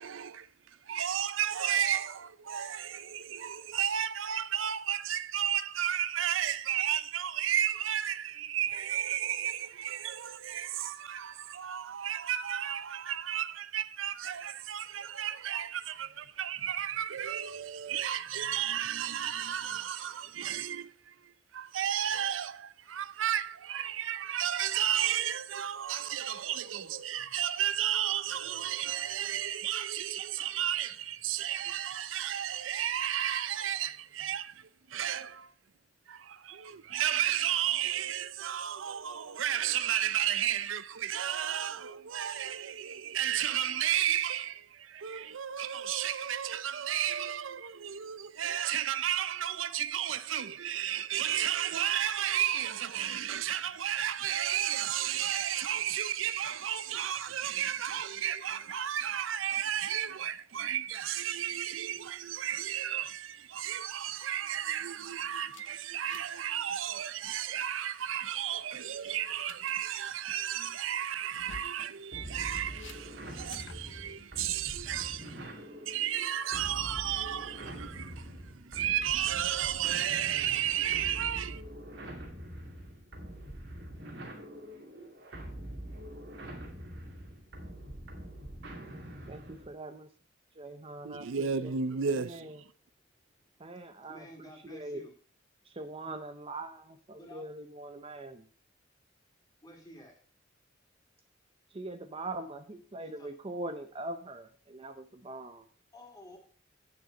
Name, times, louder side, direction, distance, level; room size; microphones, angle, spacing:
voice 1, 0.0-35.5 36.1-81.6 91.0-92.7, right 10 dB, 85° right, 0.5 m, -33 dB
sound 1, 65.5-66.4 66.7-66.9 67.3-67.7 68.2-68.6 69.1-69.8 71.3-71.8 72.8-73.0 73.5-73.8, left 4 dB, 70° left, 0.8 m, -50 dB
sound 2, 72.1-89.7, right 1 dB, 65° right, 2.4 m, -44 dB
voice 2, 89.3-90.1 90.6-91.7 92.2-92.5 93.6-95.0 95.7-98.4 101.7-105.6, right 2 dB, 30° right, 0.6 m, -42 dB
voice 3, 94.1-95.1 97.2-97.5 99.6-100.2 103.0-103.3 105.9-106.4, left 1 dB, 20° left, 2.6 m, -51 dB
9.7 x 6.6 x 5.1 m
head